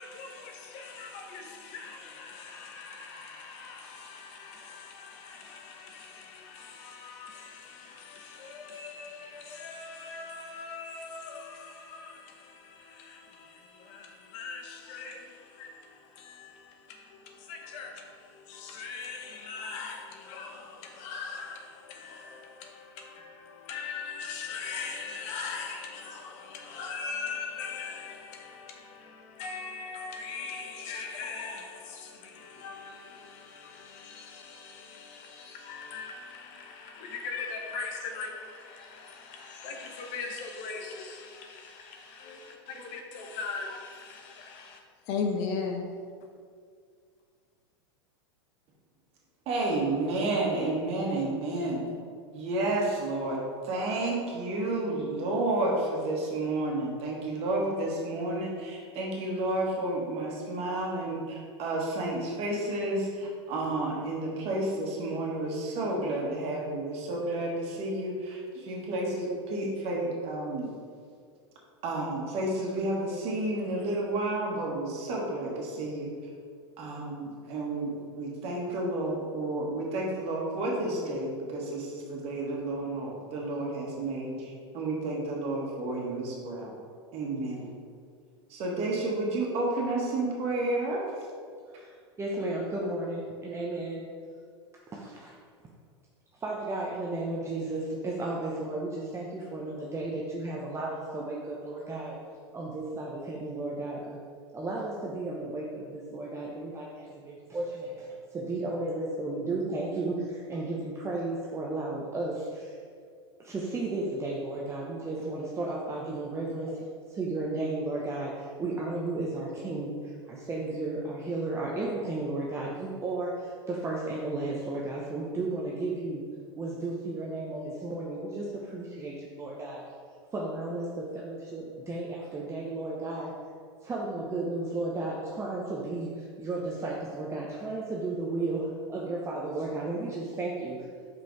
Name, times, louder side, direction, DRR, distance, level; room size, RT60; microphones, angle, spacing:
voice 1, 0.0-44.8 45.1-45.8, left 5 dB, 55° left, 3 dB, 1.1 m, -40 dB
voice 2, 49.5-51.9 52.3-70.7 71.8-76.1 76.8-86.7 87.1-87.7 88.5-91.0, right 2 dB, 45° right, -2 dB, 1.8 m, -31 dB
voice 3, 91.7-94.0 94.9-95.3 96.4-102.2 102.5-104.2 104.5-112.8 113.4-126.2 126.6-129.8 130.3-133.3 133.8-140.8, right 2 dB, 20° right, -3 dB, 0.9 m, -34 dB
5.6 x 5.0 x 4.6 m, 2.1 s
hypercardioid pair, 110°, 15 cm